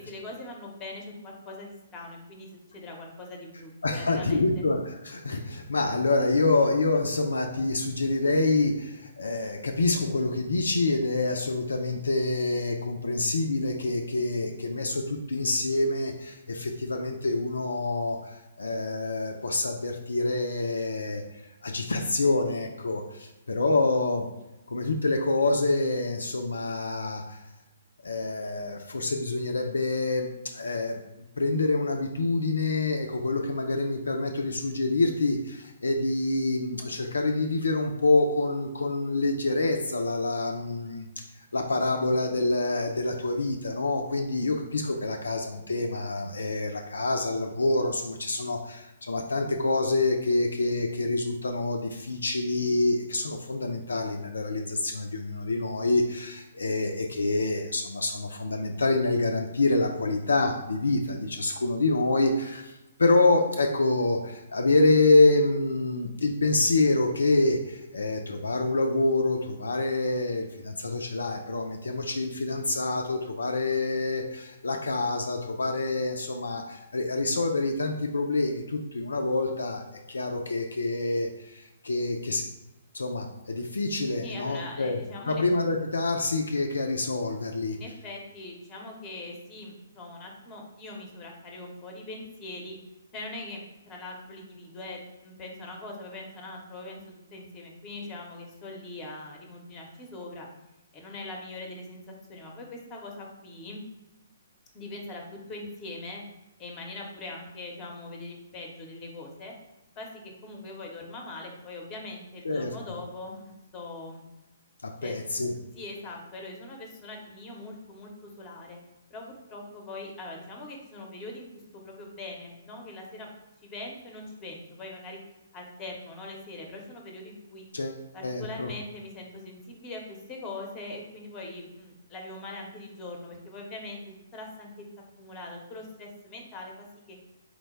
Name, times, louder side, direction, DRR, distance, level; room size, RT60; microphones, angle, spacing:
voice 1, 0.0-4.6 84.2-85.4 87.7-92.8 93.1-100.5 100.9-103.8 104.7-106.2 106.6-109.5 110.0-114.2 115.0-115.2 115.7-118.8 119.1-121.5 121.7-123.3 123.6-125.2 125.5-127.7 128.1-134.7 135.2-137.2, left 2 dB, 20° left, 1 dB, 0.8 m, -42 dB
voice 2, 3.8-24.3 24.7-27.4 28.0-31.0 31.4-41.1 41.5-82.4 82.9-85.0 85.3-87.8 112.4-112.7 114.8-115.5 127.7-128.7, left 2 dB, 70° left, 3 dB, 0.4 m, -27 dB
4.5 x 2.1 x 4.2 m, 0.98 s
figure-of-eight pair, 125°, 0 cm